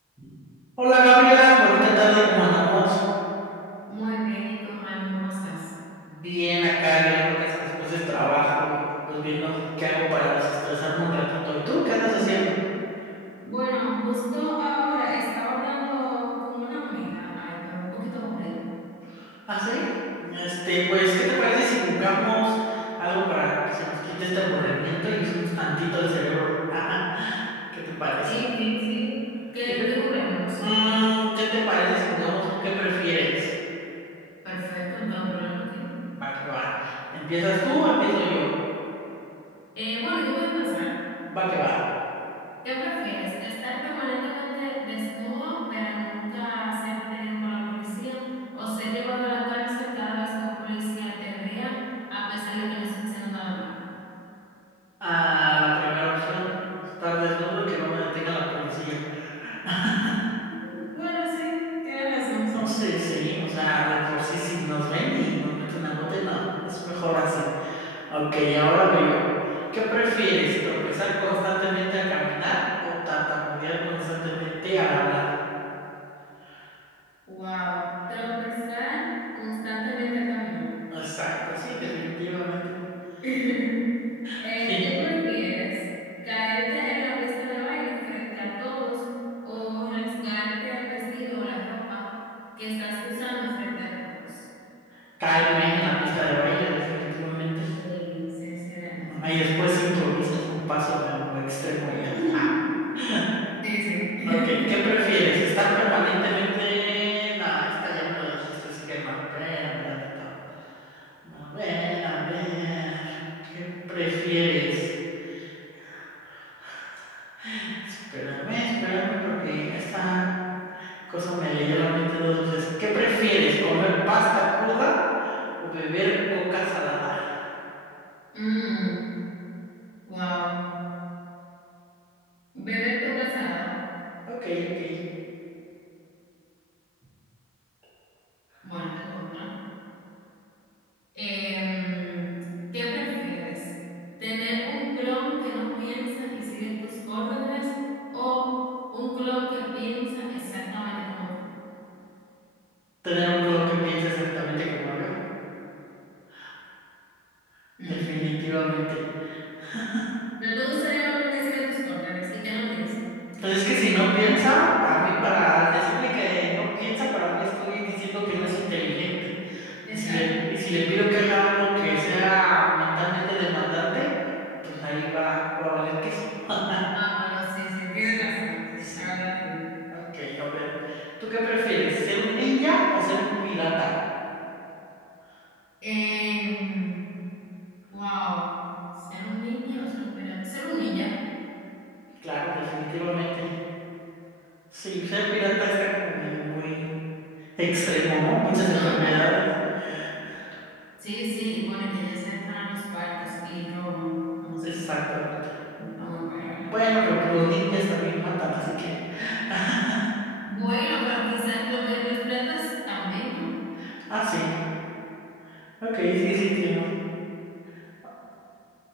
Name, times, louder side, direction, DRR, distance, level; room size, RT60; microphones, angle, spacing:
voice 1, 0.8-3.1 6.1-12.5 19.1-19.9 20.2-28.3 29.8-29.9 30.6-33.5 36.2-38.5 41.3-41.8 55.0-56.5 57.0-60.4 62.5-75.3 76.4-76.7 80.9-82.7 84.2-84.8 95.2-97.8 99.0-102.4 102.9-103.2 104.3-110.3 110.6-113.2 113.5-120.3 120.7-127.6 134.3-135.0 153.0-155.2 156.3-156.5 157.8-160.1 163.4-174.3 174.6-176.8 178.8-179.0 179.9-184.0 192.2-193.5 194.7-196.8 197.6-200.5 204.6-205.6 206.7-210.4 213.8-214.7 215.5-216.9 217.7-217.8, right 1 dB, 10° right, -12 dB, 0.9 m, -25 dB
voice 2, 3.9-5.7 13.4-18.7 28.2-30.6 34.4-35.9 39.7-41.0 42.6-51.8 52.1-53.8 60.4-62.7 77.3-80.8 83.2-83.9 84.4-85.8 86.2-89.0 89.4-92.1 92.6-94.4 97.7-99.5 102.0-102.6 103.6-104.7 128.3-129.1 130.1-130.7 132.5-133.8 138.6-139.6 141.1-142.4 142.7-143.6 144.2-147.8 148.1-148.5 148.9-151.5 157.8-158.3 160.4-163.1 169.8-170.5 176.9-179.7 185.8-187.2 187.9-188.6 189.1-191.2 198.6-199.1 201.0-204.8 205.8-206.7 210.4-213.6 216.3-216.5, equal, 50° left, -9 dB, 1.2 m, -29 dB
3.9 x 2.3 x 4.1 m, 2.8 s
head